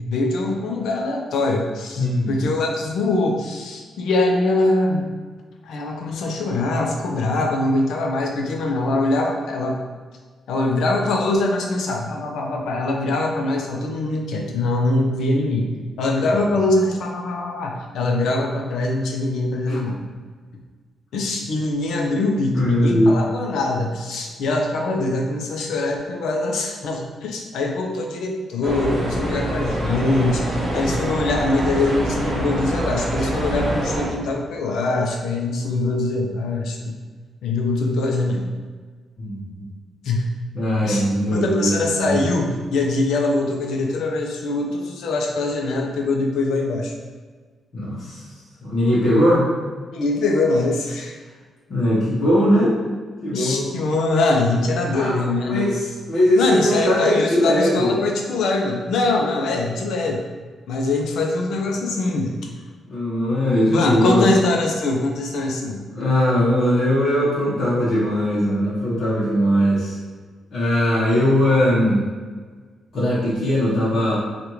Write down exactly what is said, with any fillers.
Beijo pra um lugar aleatório. Porque Uhum. o lápis voou. E aí ela, aí ela começou a chorar, ficou brava, não aguentava mais, porque, mano, ela olhava, ela, ela virava pra lousa e nós começava. Pá, pá, pá, pá, pá. Ela virava pra nós, tava todo mundo quieto, não, não via ninguém. Ela virava pra lousa e nós pá, pá, pá, pá, pá. Ela virava pra trás, não tinha ninguém fazendo nada. E ninguém abriu o bico, ninguém Hum. falava nada. E ela ficava doida, ela começou a chorar e foi embora da sala. Aí voltou o diretor, começou a olhar pra gente. Aí eles foram olhar a mãe dele, eles não pôr dos elásticos. Eles foram olhar pra cima que tava com elástico, aí a gente se livrou dos elásticos. Aí jogou tudo pela janela. Ai, Quando a meu professora Deus. saiu e, a, di- e ela voltou com a diretora, a gente jogou todos os elásticos pela janela, pegou depois lá embaixo. Nossa. Ninguém pegou? Ninguém pegou nós. É, que bom, né? Que bom. Que bom, mano, a gente era doido, Ah, né? mas, mas isso Mano, isso não tá é, aí eu de estudava em escola leve. particular, mano. Não, não, é, de leve. Mas a gente faz uns negócios assim, velho. Não é de Mano, conta a boa. história sua, conta a história sua. Ah, mano, eu, eu aprontava demais, mano, aprontava demais. Ah, eu, ah, quando era pequeno, eu tava.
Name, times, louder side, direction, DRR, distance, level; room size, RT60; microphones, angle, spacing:
voice 1, 0.0-5.1 5.6-9.8 10.5-15.7 16.0-20.1 21.1-36.8 37.4-38.5 40.0-40.3 40.8-46.9 49.9-51.2 53.3-55.7 56.4-60.2 60.7-62.4 63.6-65.8, left 2 dB, 75° left, 1 dB, 0.6 m, -23 dB
voice 2, 2.0-2.5 16.3-16.5 19.7-19.8 22.5-23.2 39.2-39.7 40.5-42.2 47.7-48.2 48.6-49.5 51.7-52.8 53.2-53.7 54.9-58.0 62.9-64.3 65.9-70.0 70.5-72.1 72.9-74.2, equal, 40° left, -10 dB, 1.0 m, -20 dB
sound 1, 28.6-34.1, right 1 dB, 15° right, 0.8 m, -25 dB
5.0 x 2.5 x 3.0 m, 1.5 s
cardioid pair, 170°, 0 cm